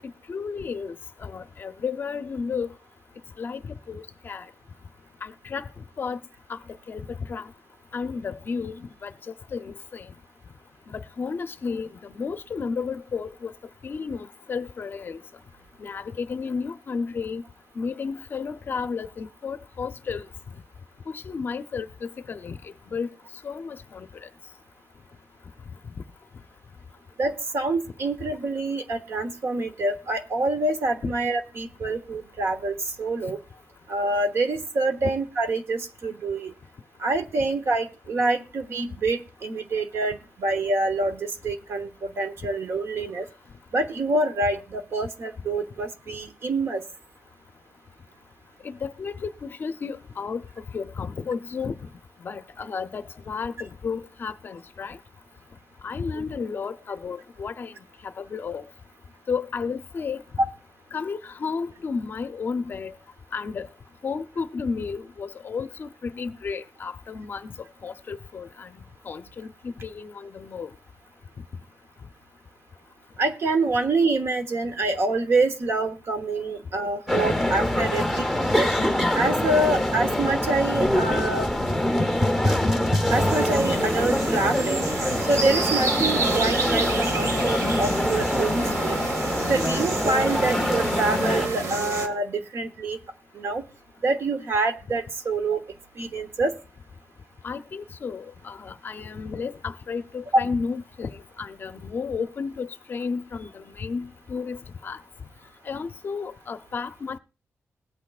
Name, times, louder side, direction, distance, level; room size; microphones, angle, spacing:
voice 1, 0.0-2.7 3.4-4.5 5.2-5.7 6.0-6.2 6.5-6.6 6.9-7.5 7.9-10.1 10.9-13.5 13.8-15.2 15.8-17.4 17.8-20.3 20.5-20.6 21.1-23.1 23.4-24.3 25.8-26.0 31.0-31.1 33.3-33.4 48.6-50.4 50.7-51.8 52.2-55.0 55.8-57.7 58.0-58.6 59.3-60.4 60.9-62.9 63.3-63.7 64.0-67.5 67.8-70.7 97.4-105.0 105.6-107.2, left 5 dB, 45° left, 0.5 m, -33 dB
voice 2, 27.2-33.4 33.9-36.5 37.0-43.3 43.7-46.8 73.2-78.7 79.1-81.5 82.4-82.6 83.1-84.9 85.3-89.0 89.5-93.0 93.3-93.6 94.0-95.6 95.9-96.5 100.3-100.4, right 2 dB, 55° right, 1.1 m, -26 dB
sound 1, 77.1-91.5, left 1 dB, 10° right, 1.0 m, -24 dB
sound 2, 83.1-92.1, right 4 dB, 90° right, 1.3 m, -30 dB
21.0 x 8.2 x 2.4 m
wide cardioid pair, 165°, 5 cm